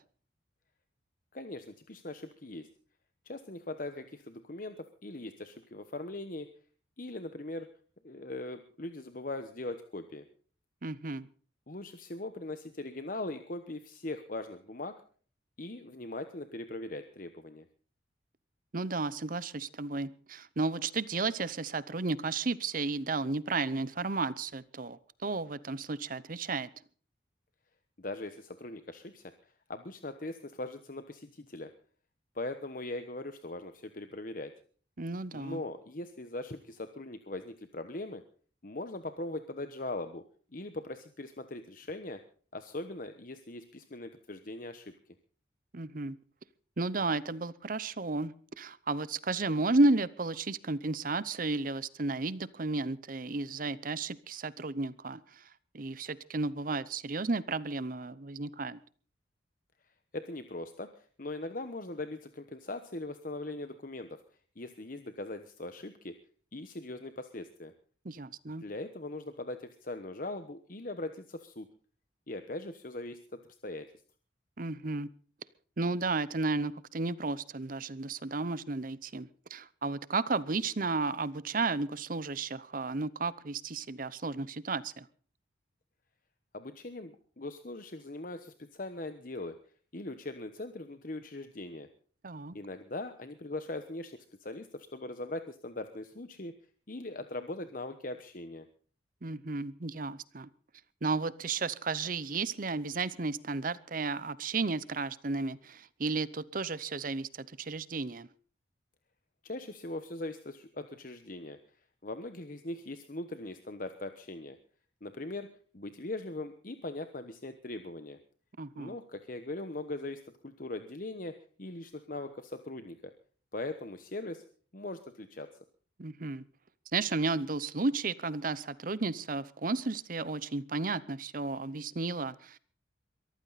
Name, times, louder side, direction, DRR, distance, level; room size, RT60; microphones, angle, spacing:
voice 1, 1.3-2.7 3.2-6.5 7.0-7.7 8.0-10.3 11.7-15.0 15.6-17.7 28.0-31.7 32.3-34.5 35.3-38.2 38.6-40.2 40.5-42.2 42.5-44.9 60.1-64.2 64.6-66.2 66.5-67.7 68.6-71.7 72.3-73.9 86.5-89.6 89.9-91.9 92.5-96.5 96.9-98.7 109.4-111.6 112.0-114.6 115.0-115.5 115.7-118.2 118.7-123.1 123.5-124.4 124.7-125.5, left 2 dB, 45° left, 9 dB, 1.1 m, -40 dB
voice 2, 10.8-11.3 18.7-26.7 35.0-35.6 45.7-46.2 46.8-55.4 55.7-58.8 68.0-68.6 74.6-75.1 75.8-85.1 92.2-92.6 99.2-100.5 101.0-108.3 118.6-119.0 126.0-126.4 126.9-132.6, right 3 dB, 45° right, 18 dB, 0.8 m, -33 dB
23.0 x 14.5 x 4.1 m, 0.43 s
head